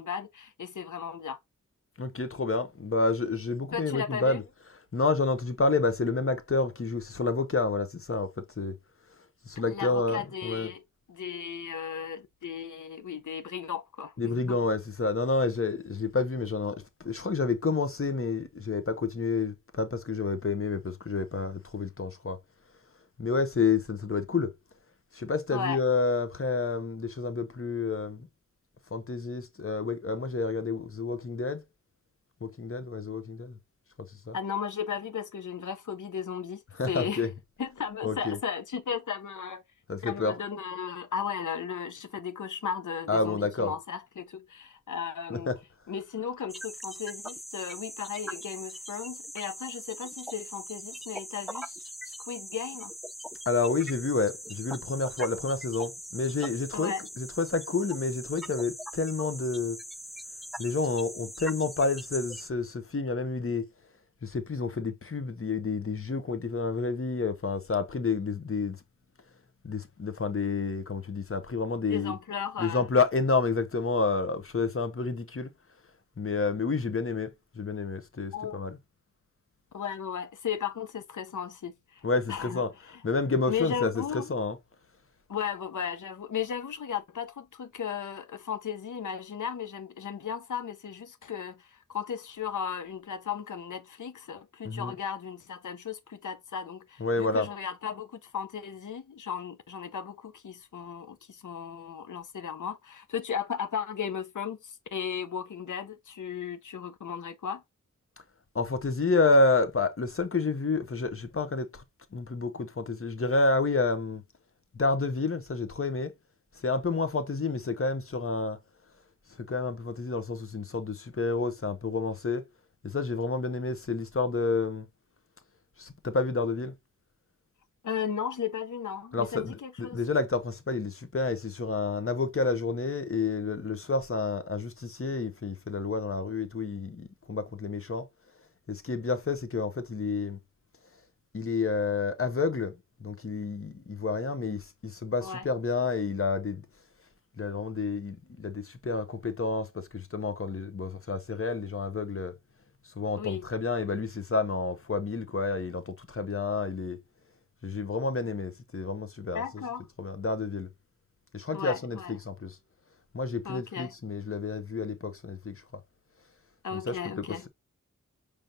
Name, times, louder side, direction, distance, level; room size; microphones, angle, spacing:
voice 1, 0.0-1.4 3.7-4.4 9.7-10.8 11.1-14.6 25.5-25.8 34.3-37.2 37.6-39.6 40.0-45.5 45.9-52.9 56.7-57.0 71.9-72.8 78.3-78.6 79.7-82.6 82.9-83.0 83.5-84.2 85.3-107.6 127.8-130.0 145.2-145.4 153.2-153.5 159.3-159.9 161.5-162.2 163.4-163.9 166.6-167.4, left 7 dB, 70° left, 0.7 m, -35 dB
voice 2, 2.0-8.8 9.4-10.8 14.2-22.4 23.2-24.5 25.1-28.3 28.9-31.6 32.4-33.6 34.3-34.4 36.7-37.4 38.0-38.4 39.9-40.4 43.1-43.8 45.3-45.6 53.5-59.8 60.6-63.7 64.2-68.8 69.6-72.2 72.6-75.5 76.2-78.8 82.0-84.6 94.6-94.9 97.0-97.5 108.5-111.8 112.1-114.2 114.7-116.1 116.5-118.6 119.4-122.4 122.8-124.9 125.8-126.7 129.1-138.1 138.7-140.4 141.3-146.6 147.4-152.3 152.9-157.0 157.6-159.6 160.0-160.7 161.3-162.6 163.1-165.6 166.7-167.5, left 4 dB, 45° left, 0.9 m, -29 dB
sound 1, 46.5-62.5, equal, ahead, 0.4 m, -42 dB
5.1 x 3.4 x 2.7 m
cardioid pair, 40°, 32 cm